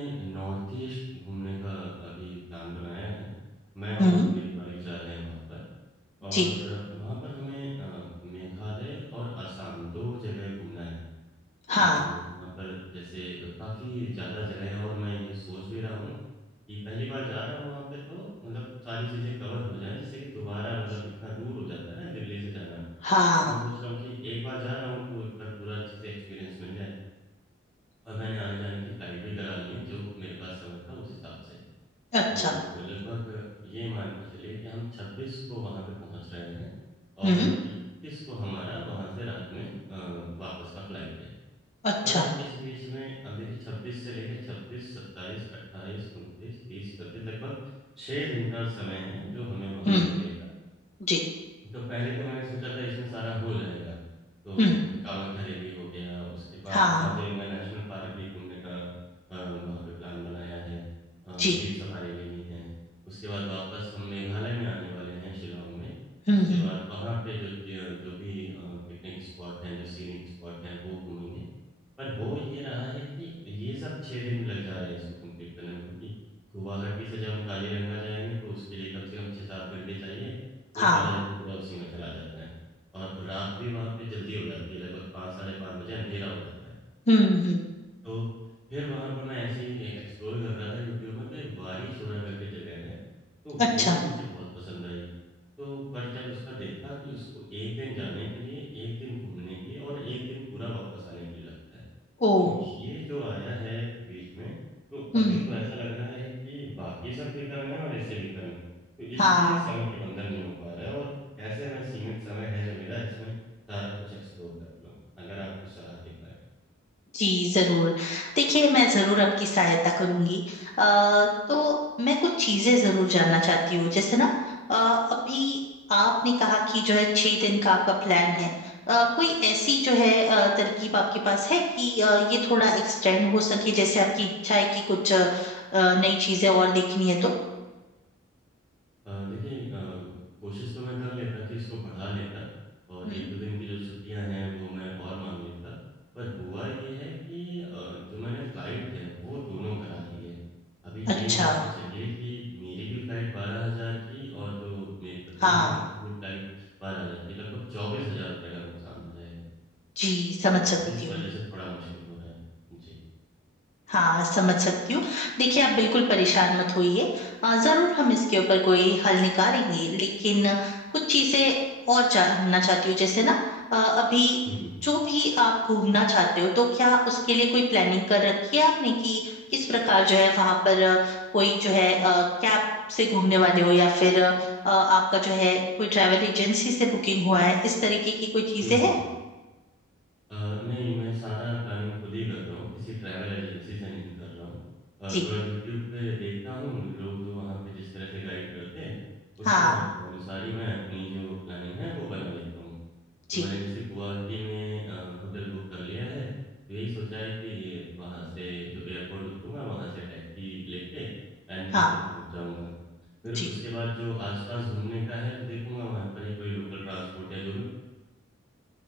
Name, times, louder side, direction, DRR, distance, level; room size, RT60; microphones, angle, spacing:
voice 1, 0.0-3.3 3.7-5.6 6.2-11.0 11.8-16.2 16.7-22.8 23.4-26.9 28.0-31.6 32.3-36.7 37.2-37.6 38.0-41.3 42.0-45.4 45.7-47.5 48.0-50.5 51.7-54.0 54.4-58.9 59.3-60.8 61.2-62.7 63.1-65.9 66.3-71.4 72.0-76.1 76.5-80.3 80.7-82.5 82.9-86.7 88.0-88.3 88.7-92.9 93.4-95.1 95.6-101.8 102.4-104.5 104.9-108.6 109.0-111.1 111.4-113.3 113.7-114.5 114.8-116.3 139.0-140.1 140.4-142.5 142.9-145.8 146.1-150.3 150.8-159.5 160.5-162.4 162.7-163.0 174.5-174.7 188.6-189.0 190.3-194.6 195.0-198.9 199.4-202.7 203.3-206.3 206.7-211.1 211.5-212.7 213.2-217.6, equal, ahead, -14 dB, 2.1 m, -36 dB
voice 2, 11.7-12.1 23.0-23.5 32.1-32.5 37.2-37.5 41.8-42.3 49.9-50.1 51.1-51.2 54.6-54.8 56.7-57.1 61.4-61.6 66.3-66.6 80.8-81.1 87.1-87.6 93.6-94.0 102.2-102.5 105.1-105.4 109.2-109.6 117.1-125.6 125.9-137.3 143.0-143.2 151.1-151.6 155.4-155.8 160.0-161.1 163.9-170.8 171.1-171.5 171.9-173.4 173.7-174.5 174.8-182.6 182.9-188.9 195.1-195.2 199.5-199.8 203.3-203.4 211.7-211.9 213.4-213.5, left 1 dB, 35° left, 0 dB, 0.8 m, -23 dB
10.0 x 6.2 x 2.7 m, 1.1 s
head